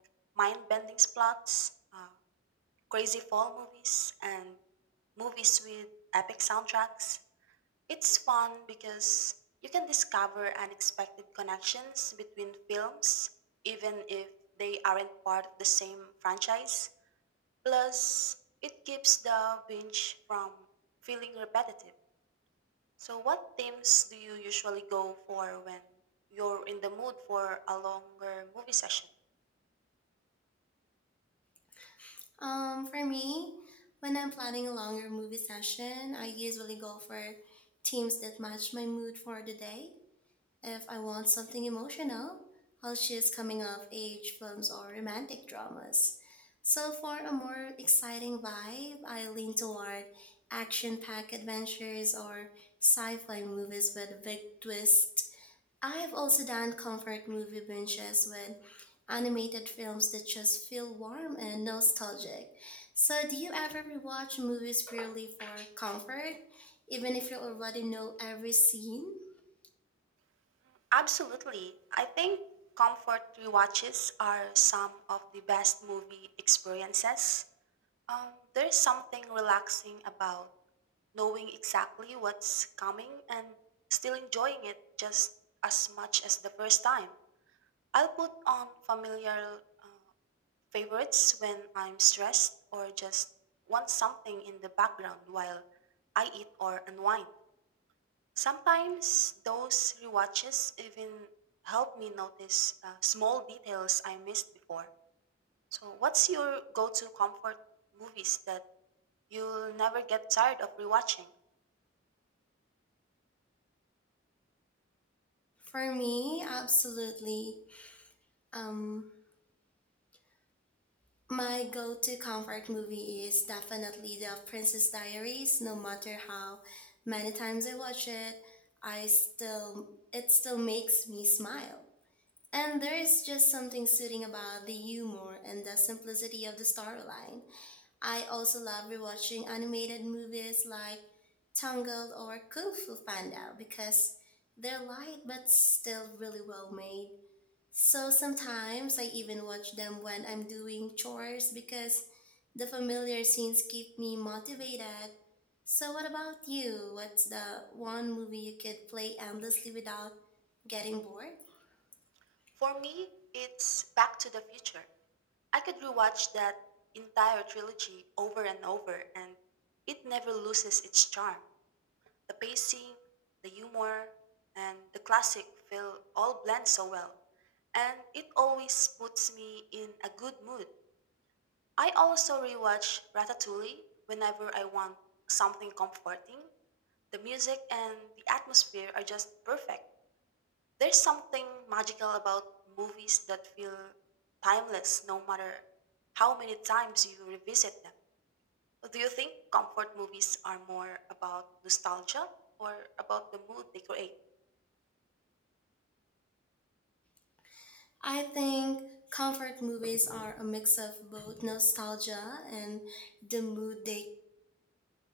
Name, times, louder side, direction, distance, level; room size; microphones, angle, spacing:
voice 1, 0.4-2.1 2.9-4.5 5.2-5.9 6.1-7.2 7.9-9.3 9.6-11.1 11.3-13.3 13.6-14.3 14.6-16.9 17.6-18.3 18.6-20.5 21.1-21.7 23.0-25.8 26.3-29.0 70.9-72.4 72.8-77.4 78.1-80.5 81.1-83.5 83.9-85.3 85.6-87.1 87.9-90.0 90.7-93.3 93.7-95.6 96.2-97.3 98.4-101.3 101.6-104.4 104.7-104.9 105.7-107.6 108.0-108.6 109.3-111.3 162.6-163.1 163.3-164.8 165.5-166.5 166.9-169.3 170.0-171.4 172.4-173.0 173.4-174.1 174.6-175.4 175.7-177.1 177.7-180.7 181.8-183.8 184.1-184.9 185.3-186.5 187.1-189.8 190.8-192.4 192.7-193.9 194.4-195.6 196.2-197.7 198.9-202.3 202.6-204.1, right 10 dB, 90° right, 0.3 m, -32 dB
voice 2, 31.8-39.9 40.6-42.4 42.8-55.6 55.8-69.1 115.7-118.1 118.5-119.0 121.3-129.8 130.1-131.8 132.5-141.0 141.5-147.1 147.7-155.1 155.7-160.1 160.6-161.6 207.4-208.8 209.1-214.1, left 1 dB, 5° left, 0.6 m, -35 dB
7.4 x 6.4 x 2.4 m
head